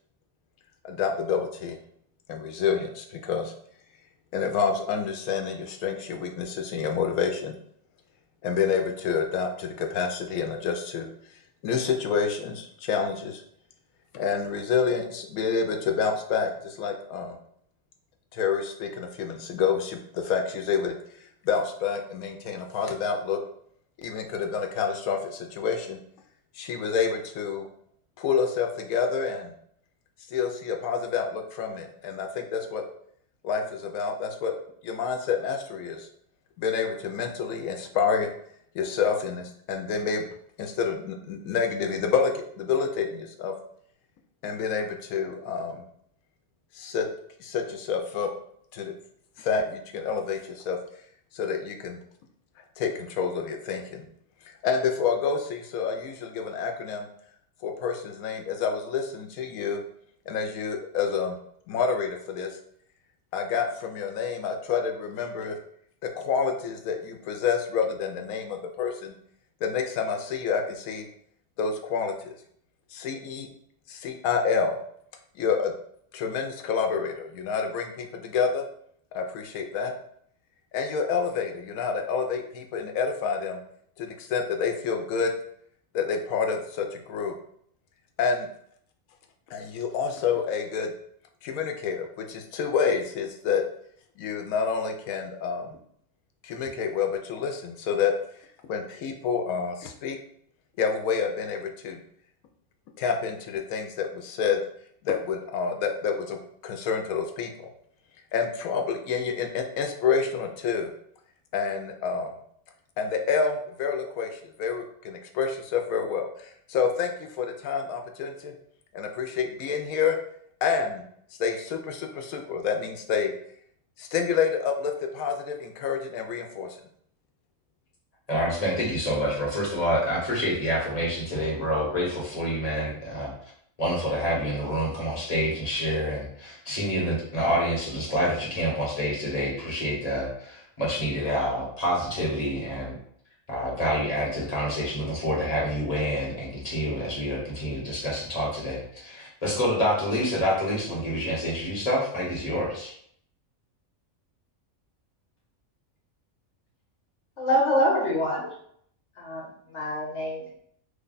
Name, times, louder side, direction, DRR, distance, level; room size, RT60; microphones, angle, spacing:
voice 1, 0.8-1.8 2.3-3.5 4.3-7.5 8.4-11.1 11.6-13.4 14.1-17.4 18.3-20.9 21.4-23.4 24.0-26.0 26.5-27.7 28.2-29.5 30.3-32.8 33.4-34.5 34.8-36.1 36.6-38.3 38.7-40.2 40.6-43.5 44.4-45.8 46.7-47.1 47.4-48.3 48.7-48.9 49.4-50.8 51.3-52.0 52.8-54.1 54.6-57.1 57.6-59.8 60.3-61.4 61.7-62.5 63.3-65.6 66.0-69.1 69.6-71.1 71.6-72.3 72.9-73.5 73.9-74.8 75.4-75.7 76.1-78.6 79.1-79.9 80.7-83.6 84.0-85.3 85.9-87.3 88.2-88.5 89.5-90.9 91.4-93.6 94.2-95.8 96.4-98.1 98.7-100.2 100.8-102.0 103.0-104.6 105.0-107.5 108.3-110.9 111.5-112.3 113.0-118.5 118.9-120.2 120.6-121.0 121.4-123.3 124.0-126.7, left 6 dB, 80° left, 4 dB, 1.0 m, -28 dB
voice 2, 128.3-133.3 133.8-142.9 143.5-152.9, equal, 30° left, -4 dB, 1.0 m, -27 dB
voice 3, 157.4-158.5 159.2-160.5, equal, 60° left, -3 dB, 1.2 m, -25 dB
3.2 x 2.2 x 3.8 m, 0.65 s
omnidirectional pair, 1.4 m